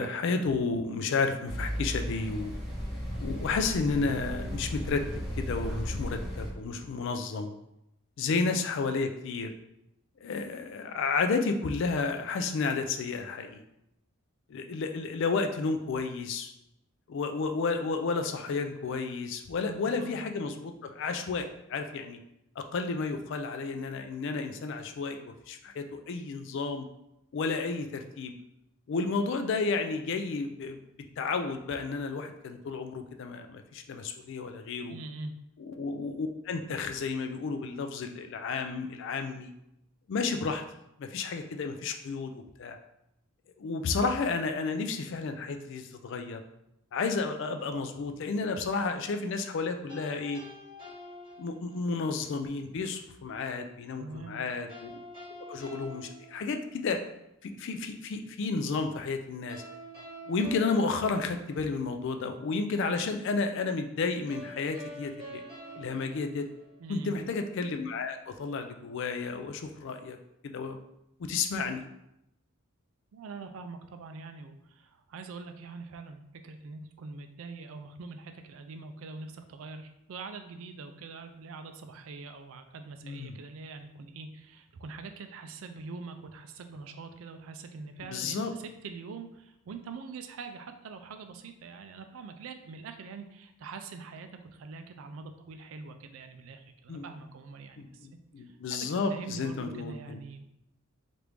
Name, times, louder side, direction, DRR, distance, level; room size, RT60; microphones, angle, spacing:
voice 1, 0.0-2.5 3.2-5.0 5.4-7.5 8.2-9.5 10.2-13.6 14.5-16.5 17.1-22.2 22.6-26.9 27.3-28.3 28.9-30.8 31.2-34.9 35.6-39.5 40.1-40.6 41.0-42.8 43.6-46.4 46.9-50.4 51.4-54.9 55.5-57.0 57.4-59.6 60.3-65.4 65.8-66.5 66.9-70.2 70.4-70.8 71.2-71.9 83.0-83.3 88.1-88.5 96.9-97.1 97.8-100.2, left 4 dB, 55° left, 7 dB, 0.3 m, -32 dB
sound 1, 1.5-6.5, equal, ahead, 0.8 m, -35 dB
voice 2, 19.6-20.2 34.9-35.3 54.0-54.4 66.8-67.2 73.1-98.1 98.5-100.6, right 4 dB, 65° right, 7 dB, 0.3 m, -44 dB
sound 2, 49.9-52.0 54.7-57.1 59.5-62.0 64.3-67.1, equal, 20° right, 1.3 m, -47 dB
3.1 x 2.5 x 3.3 m, 0.83 s
head